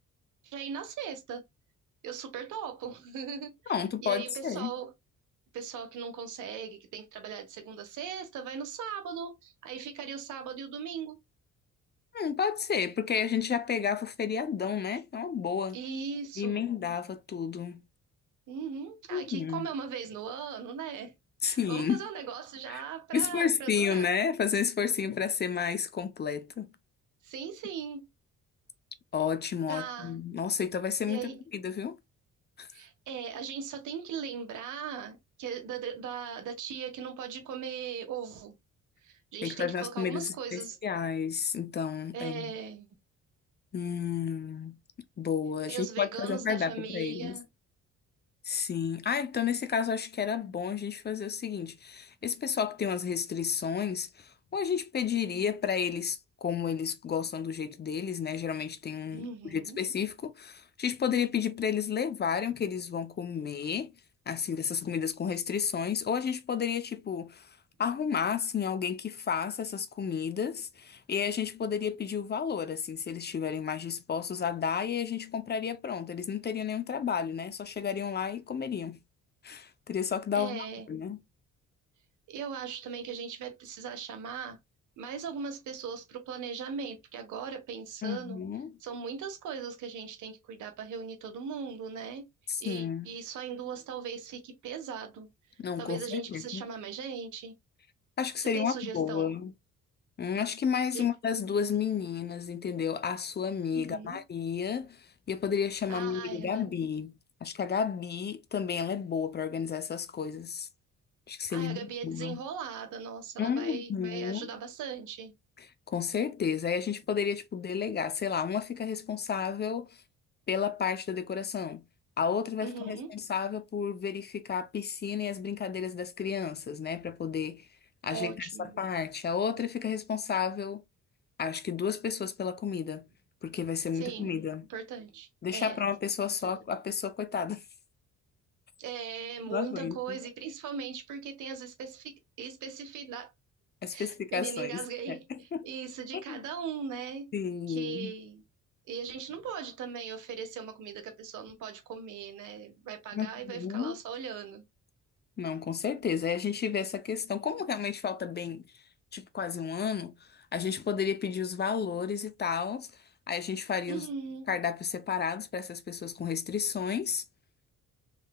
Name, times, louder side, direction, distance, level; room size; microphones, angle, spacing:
voice 1, 0.4-1.4 2.0-4.9 5.5-11.2 15.7-16.7 18.5-21.1 21.4-24.1 27.2-28.0 29.7-30.2 31.1-31.4 32.7-38.5 39.0-40.8 42.1-42.9 45.7-47.4 59.1-59.8 80.3-80.9 82.3-84.6 85.0-88.4 88.8-92.2 92.6-95.3 95.8-97.5 98.4-99.3 100.9-101.1 103.7-104.2 105.9-106.7 111.5-115.3 122.6-123.1 128.1-128.8 133.9-134.3 134.7-135.8 136.4-136.5 138.8-143.3 143.9-147.3 147.7-148.4 148.9-154.6 163.9-164.5, right 6 dB, 80° right, 1.3 m, -39 dB
voice 2, 3.7-4.7 12.1-15.8 16.4-17.8 19.1-19.7 21.4-22.0 22.7-22.8 23.1-26.7 29.1-32.0 32.6-32.7 39.4-42.5 43.7-44.7 45.2-47.4 48.4-63.9 64.3-79.0 79.4-81.2 88.0-88.7 92.5-93.1 95.6-96.6 98.2-99.5 100.2-107.1 107.4-110.7 111.3-112.4 113.4-114.5 115.9-120.0 120.5-121.8 122.2-127.7 128.0-130.8 131.4-133.0 133.4-134.6 135.4-137.6 139.5-140.2 143.8-144.8 145.1-145.7 146.1-146.4 147.3-148.1 153.1-154.0 155.4-158.6 159.1-162.9 163.3-164.1 164.5-167.2, left 7 dB, 35° left, 0.5 m, -32 dB
3.7 x 3.2 x 2.2 m
cardioid pair, 90°, 30 cm